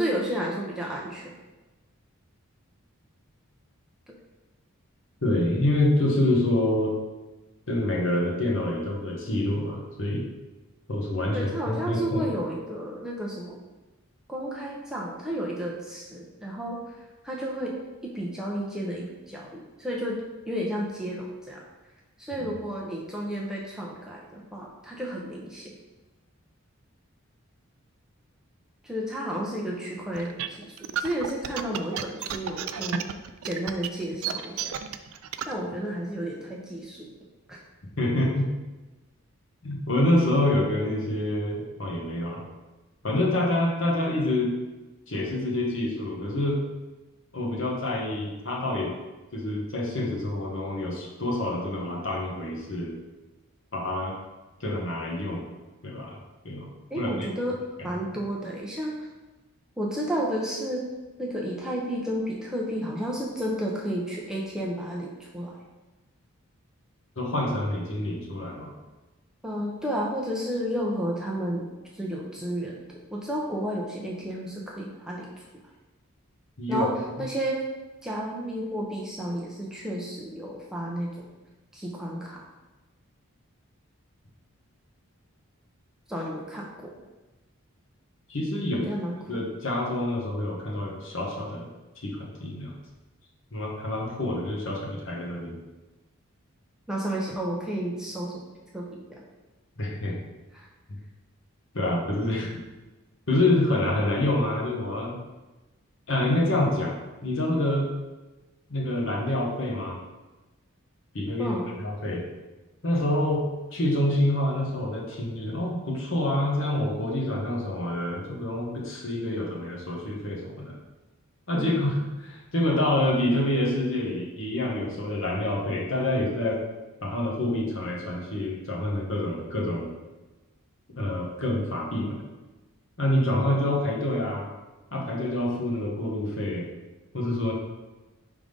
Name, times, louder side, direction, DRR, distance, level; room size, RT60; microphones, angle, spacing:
voice 1, 0.0-1.3 11.3-13.6 14.3-17.8 18.0-21.6 22.2-25.7 28.8-33.1 33.4-34.7 35.5-37.1 37.5-37.6 56.9-57.6 57.8-59.1 59.8-60.8 61.2-65.6 69.4-71.7 71.9-75.5 76.7-76.9 77.2-77.6 78.0-81.2 81.7-82.4 86.1-86.9 88.7-89.4 96.9-98.5 98.7-99.2 100.5-100.7 111.4-111.8 121.5-121.8, equal, 5° right, -4 dB, 0.6 m, -32 dB
voice 2, 5.2-7.0 7.7-10.2 10.9-11.4 11.6-12.2 38.0-38.5 39.6-42.4 43.0-44.5 45.1-46.6 47.3-48.9 49.3-52.9 53.7-54.1 54.6-55.4 55.8-56.2 56.4-57.1 57.8-57.9 67.2-68.7 76.6-76.9 77.1-77.2 88.3-88.9 89.3-91.7 92.0-92.7 93.5-95.6 99.8-100.2 101.7-102.5 103.3-105.2 106.1-106.9 107.2-107.9 108.7-110.0 111.1-112.3 112.8-113.4 113.7-120.8 121.5-126.6 127.0-129.9 131.0-132.2 133.0-134.5 134.9-136.7 137.1-137.5, left 1 dB, 60° left, -2 dB, 1.2 m, -27 dB
sound 1, 30.2-35.5, right 9 dB, 70° right, 0.3 m, -32 dB
4.9 x 3.7 x 5.2 m, 1.1 s
head